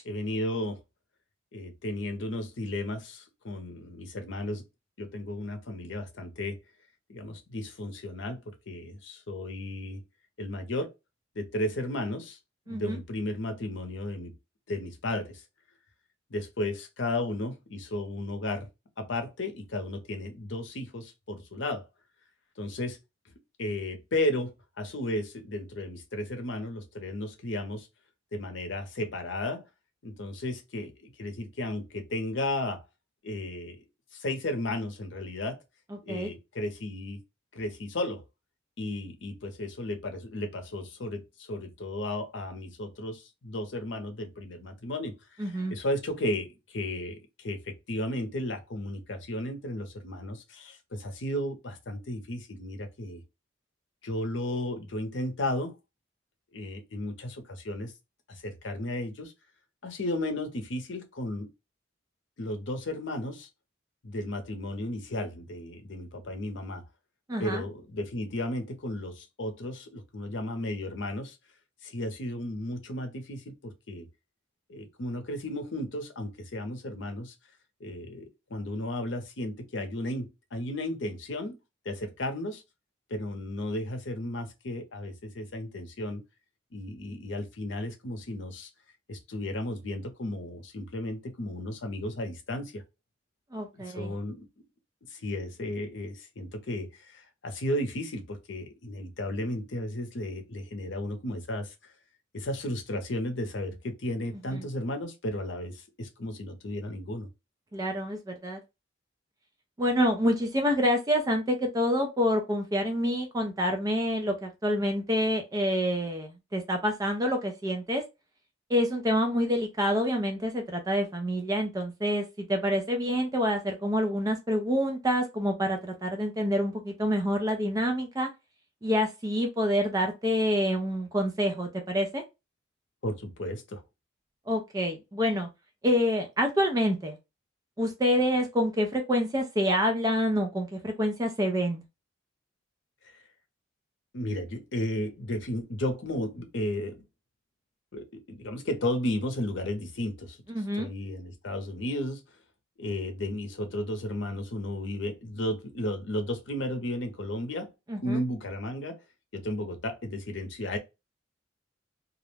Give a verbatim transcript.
He venido eh, teniendo unos dilemas con mis hermanos. Yo tengo una familia bastante, digamos, disfuncional porque soy el mayor de tres hermanos de un Ujú, primer matrimonio de, mi- de mis padres. Después cada uno hizo un hogar aparte y cada uno tiene dos hijos por su lado. Entonces, eh, pero a su vez, dentro de mis tres hermanos, los tres nos criamos de manera separada. Entonces, que quiere decir que aunque tenga eh, seis hermanos en realidad, okey, eh, crecí, crecí solo. Y, y pues eso le, pare- le pasó sobre, sobre todo a, a mis otros dos hermanos del primer matrimonio. ujú, Eso ha hecho que, que, que efectivamente la comunicación entre los hermanos pues ha sido bastante difícil. Mira que yo lo yo he intentado, eh, en muchas ocasiones acercarme a ellos. Ha sido menos difícil con los dos hermanos del matrimonio inicial de de mi papá y mi mamá, ajá, pero definitivamente con los otros, lo que uno llama medio hermanos, sí ha sido mucho más difícil porque, eh, como no crecimos juntos, aunque seamos hermanos, eh, cuando uno habla siente que hay una in hay una intención de acercarnos, pero no deja ser más que a veces esa intención, y y y al final es como si nos estuviéramos viendo como simplemente como unos amigos a distancia. okey, Son, sí, es, eh, eh, siento que ha sido difícil porque inevitablemente a veces le, le genera a uno como esas, esas frustraciones de saber que tiene ujú, tantos hermanos, pero a la vez es como si no tuviera ninguno. claro, es verdad. Bueno, muchísimas gracias, antes que todo, por confiar en mí, contarme lo que actualmente, eh, te está pasando, lo que sientes. Es un tema muy delicado, obviamente se trata de familia, entonces, si te parece bien, te voy a hacer como algunas preguntas, como para tratar de entender un poquito mejor la dinámica y así poder darte un consejo, ¿te parece? Por supuesto. Okey, bueno, eh, actualmente, ¿ustedes con qué frecuencia se hablan o con qué frecuencia se ven? Mira, yo, eh, defin- yo como, eh, eh, digamos que todos vivimos en lugares distintos. Yo Ujú, estoy en Estados Unidos, eh, de mis otros dos hermanos, uno vive, dos- los, los dos primeros viven en Colombia, uno ujú, en Bucaramanga y otro en Bogotá, es decir, en Ciudad.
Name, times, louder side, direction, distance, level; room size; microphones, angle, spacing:
voice 1, 0.0-0.8 1.5-4.6 5.0-6.6 7.1-8.4 8.7-10.0 10.4-10.9 11.3-12.4 12.7-14.3 14.7-15.4 16.3-18.7 19.0-21.9 22.6-23.0 23.6-27.9 28.3-29.6 30.0-32.8 33.2-33.8 34.1-35.6 36.0-37.2 37.5-38.2 38.8-53.2 54.0-55.8 56.5-57.9 58.3-59.3 59.8-61.5 62.4-63.5 64.0-66.8 67.4-71.4 71.8-74.1 74.7-77.3 77.8-81.6 81.8-82.6 83.1-86.2 86.7-88.7 89.1-92.8 93.7-94.5 95.1-101.7 102.3-107.3 133.0-133.8 143.0-143.2 144.1-147.0 147.9-150.4 150.7-152.2 152.8-157.7 158.0-159.0 159.3-160.8, left 1 dB, 70° left, 0.7 m, -34 dB
voice 2, 12.7-13.0 36.1-36.3 45.4-45.7 67.3-67.6 93.5-94.1 104.5-104.6 107.7-108.6 109.8-118.0 118.7-128.3 128.8-132.2 134.5-135.5 135.8-137.2 137.8-141.8 150.5-150.9 157.9-158.2, equal, 20° right, 0.4 m, -27 dB
2.4 x 2.1 x 3.1 m
head